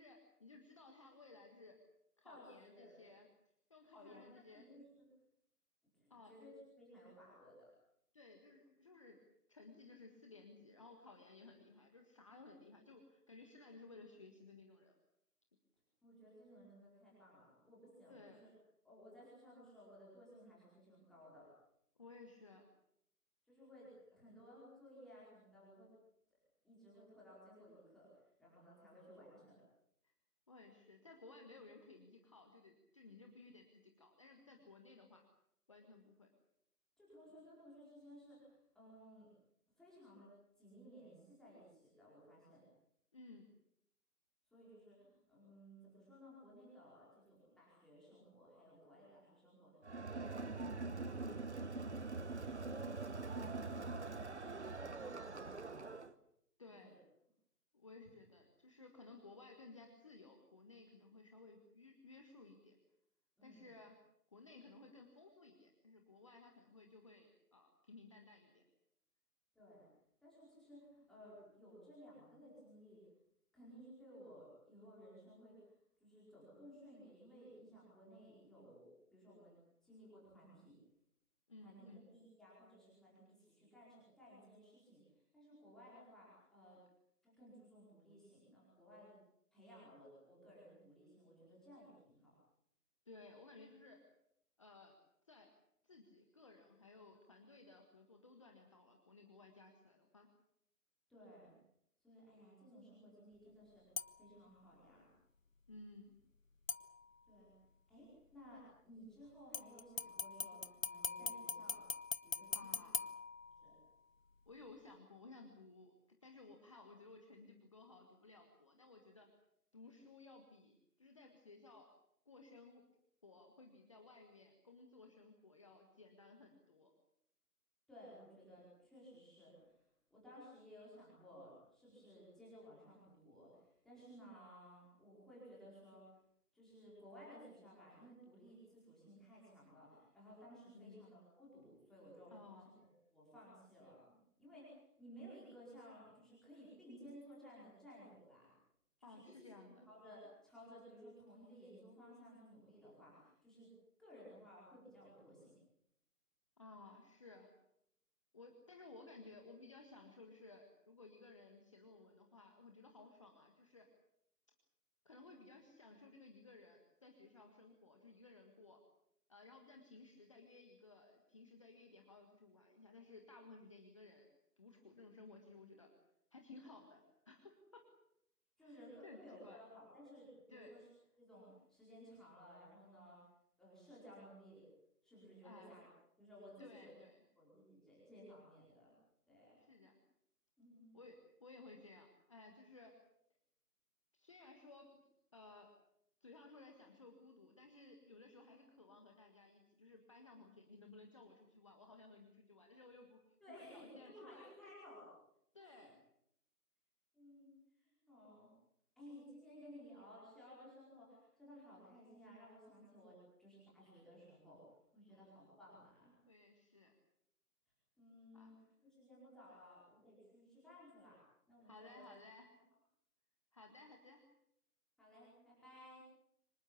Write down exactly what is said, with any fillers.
你就知道他未来是考研这些，用考研这些，啊，绝对是非常有把握的。对，就是就是成绩就是四点几，然后考研也很厉害，就是啥都很厉害，就感觉生来就是为了学习的那种人。我觉得这种人真的太棒了，我不行，就是我我在学校的时候，我的惰性还是非常高的。我也是，就是会很多作业啊什么的，我会一直会拖到最后一刻，然后呢才会去完成。我也是，在国外没有人可以依靠，就得就你就必须得自己搞，但是在国内的话完全不会。就同学跟同学之间是嗯非常的紧密联系在一起的，我发现。嗯。所以就是，嗯，怎么说呢？国内的这种大学生活，还有国外的大学生活，对，我也是觉得，就是可能国外更加自由，国内可能会稍微约约束一点，但是国内可能会更丰富一点，但是国外它可能会就会啊、呃、平平淡淡一点。对，但是其实呃有这两个的经历。肯定是对我以后人生会就是走得更顺一点，因为你想国内有，比如说我们经历过团体，团体的利益呀，或者是团体一起去干什干一件事情，但是国外的话，呃，它更注重独立性，那国外培养了我我个人的独立性，我觉得这样也挺好。对，我感觉就是呃，在自己个人还有团队的合作都锻炼到了，国内国外加起来的话。对。所以，哎呀，这种生活经历真的是非常好呀。嗯，对。哎，那你之后还有想过说，呃，你在学校，比如说啊，是。我有想过，我想读，但是我怕，我觉得我成绩不够好，读不了博。但我觉得读书要比就是在学校过生活，会比在外面工作生活要简单很多。对，我觉得确实是。我当时也有想过，是不是接着往上读博，但是呢，我会觉得说，就是国外的学校吧，因为独立自主性太强了，然后当时非常的孤独，所以我就我放弃了，因为你没有一个像就是可以并肩作战的战友吧，就是一起朝着朝着比如说同一个研究方向去努力的话，就是个人的话会比较有惰性。啊，是。我，但是我感觉我比较享受是，如果一个人写论文的话，我觉得好爽啊，就是可能会比较享受这个一个人在学校生活，就一个人过，呃，然后在平时再约一个，平时再约一点好友出去玩一下，但是大部分时间一个人独处这种生活，其实我觉得还挺好的。就是各有各的好，但是比如说这种时间长了，然后呢，呃，社交能力是不是就会下？就是我自己。我自己这这方面的，对，是这样，嗯，我也我也会这样，哎，就是虽然说呃嘴上说着享受孤独，但是有的时候还是渴望和大家一起，就是班上同学，你能不能叫我出去玩？我好想和你出去玩，但是我又不对，表现出来，开口，对，嗯，哦，哎，今天跟你聊学校的生活真的好开心啊，让我想起我就是大学的时候，我觉得好棒啊。我也是。嗯，时间不早了，我得去吃饭去了。那我们好嘞，好嘞，好的，好的，好嘞，拜拜。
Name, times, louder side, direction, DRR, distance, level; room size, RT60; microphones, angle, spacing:
voice 1, 0.0-1.8 2.2-3.3 3.7-4.6 6.1-6.3 8.1-9.2 9.5-14.9 18.1-18.5 22.0-22.7 30.5-35.2 35.7-36.3 43.1-43.5 56.6-56.9 57.7-62.8 63.4-63.9 64.3-68.6 81.5-82.1 93.1-94.0 94.6-94.9 95.3-95.5 95.8-100.3 105.7-106.2 112.5-113.1 114.4-115.9 116.2-119.3 119.7-121.9 122.2-122.8 123.2-126.9 140.7-141.0 142.3-142.8 149.0-149.9 156.6-157.5 158.3-163.9 165.0-168.8 169.3-174.3 174.6-175.9 176.3-177.9 178.6-179.6 180.5-180.7 185.4-185.8 186.6-187.2 189.6-190.0 190.9-192.9 194.1-195.0 195.3-195.7 196.2-203.2 203.5-204.5 205.5-206.0 215.1-215.2 216.3-216.9 218.3-218.5 221.6-222.5 223.5-224.2, left 3 dB, 20° left, 3 dB, 1.6 m, -58 dB
voice 2, 2.2-3.1 3.9-5.1 5.9-7.6 16.0-18.5 18.8-21.5 23.5-25.9 26.6-28.1 28.4-29.6 37.0-39.3 39.8-40.3 40.6-42.6 44.5-49.9 50.1-50.7 51.0-55.5 56.7-56.9 63.4-63.7 69.5-69.9 70.2-73.0 73.5-75.7 76.0-80.8 81.6-86.8 87.2-89.1 89.5-92.3 101.1-101.5 102.0-103.9 104.2-105.1 107.3-107.5 107.9-111.9 112.2-112.7 113.6-113.8 127.9-129.8 130.1-136.1 136.5-142.4 142.8-148.5 149.0-149.4 149.9-153.7 154.0-155.5 178.6-180.9 181.2-183.3 183.6-184.7 185.0-185.9 186.2-186.9 187.4-188.9 189.3-189.6 190.6-190.9 203.4-205.1 205.6-205.9 207.1-208.5 209.0-214.6 214.9-216.1 218.0-221.2 221.5-222.0 225.0-226.0, equal, ahead, -9 dB, 4.7 m, -59 dB
Crowd, 49.8-56.1, right 3 dB, 45° right, 1.2 m, -43 dB
sound 1, 104.0-104.4 106.7-107.4 109.5-113.9 114.4-114.5, left 4 dB, 55° left, 1.0 m, -43 dB
25.0 x 19.5 x 8.4 m, 0.74 s
figure-of-eight pair, 155°, 46 cm